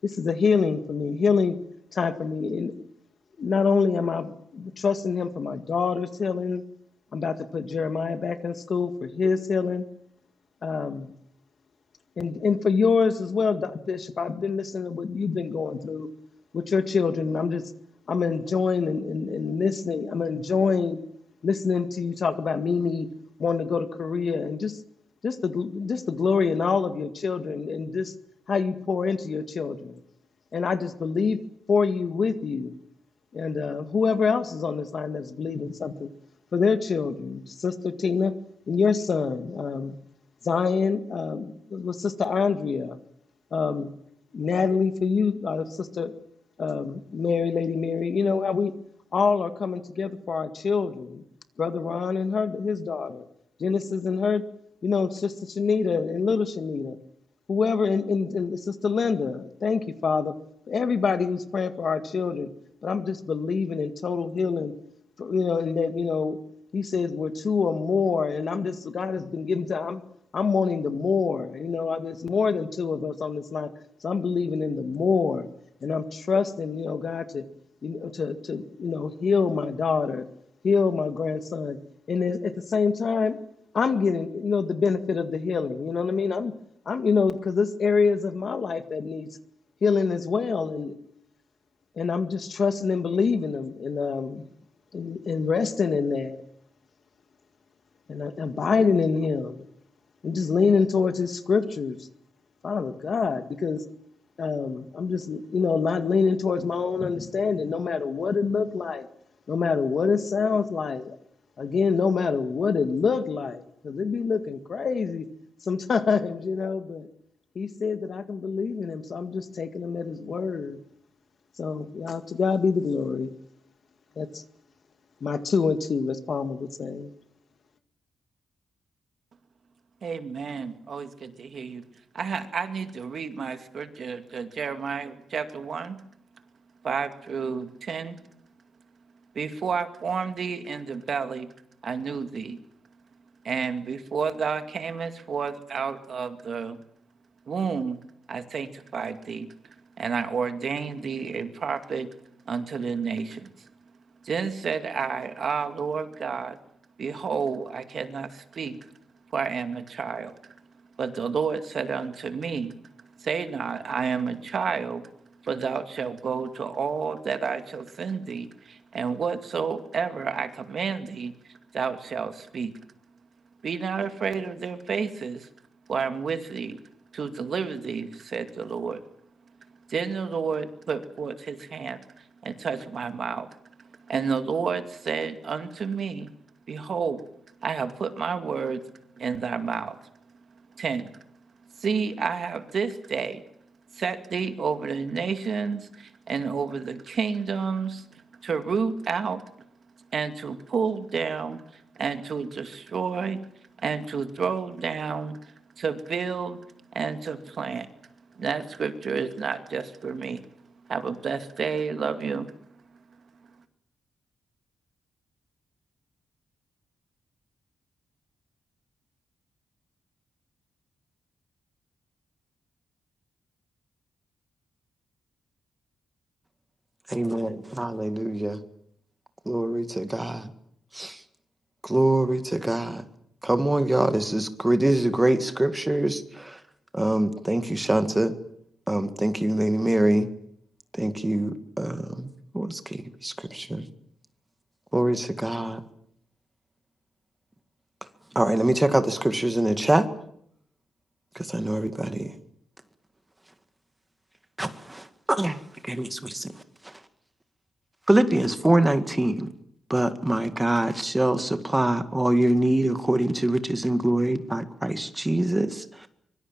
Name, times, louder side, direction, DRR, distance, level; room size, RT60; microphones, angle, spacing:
voice 1, 0.0-1.6 1.9-2.7 3.4-6.6 7.1-9.8 10.6-11.1 12.2-16.1 16.5-17.6 18.1-21.0 21.4-23.1 23.4-24.8 25.2-28.1 28.5-30.0 30.5-31.4 31.7-32.7 33.3-36.1 36.5-38.3 38.7-39.9 40.4-43.0 43.5-43.9 44.3-46.1 46.6-48.7 49.1-51.2 51.6-53.2 53.6-54.4 54.8-57.0 57.5-60.3 60.7-62.5 62.8-64.7 65.2-66.4 66.7-70.0 70.3-73.7 74.0-75.5 75.8-77.4 77.8-80.3 80.6-81.8 82.1-83.4 83.7-86.5 86.9-89.3 89.8-90.9 92.0-94.5 94.9-96.4 98.1-99.6 100.2-102.0 102.6-103.8 104.4-109.1 109.5-111.2 111.6-115.3 115.7-117.1 117.6-120.8 121.6-123.3 124.2-124.4 125.2-127.1, left 5 dB, 45° left, 9 dB, 2.0 m, -26 dB
voice 2, 130.0-131.8 132.1-136.0 136.8-138.2 139.3-141.5 141.8-142.6 143.4-146.8 147.5-148.0 148.3-149.5 150.0-152.1 152.5-153.7 154.2-156.6 157.0-158.9 159.3-160.5 161.0-162.7 163.2-165.1 165.4-172.7 173.6-175.5 175.9-176.8 177.1-179.0 179.9-183.5 184.1-186.3 186.7-187.3 187.6-188.8 189.2-190.1 190.8-191.1 191.8-193.4 193.9-198.1 198.4-199.4 200.1-203.4 203.8-206.6 206.9-207.9 208.3-210.5 210.9-212.5, right 5 dB, 45° right, 8 dB, 2.3 m, -30 dB
voice 3, 227.1-228.6 229.5-230.5 230.9-231.2 231.8-233.0 233.4-236.6 236.9-238.3 238.9-240.3 241.0-242.3 242.5-243.9 244.9-245.8 248.4-250.1 251.4-252.3 254.6-256.5 258.1-259.5 259.9-266.1, right 1 dB, 10° right, 9 dB, 2.0 m, -24 dB
24.5 x 23.5 x 7.4 m, 0.72 s
wide cardioid pair, 155°, 0 cm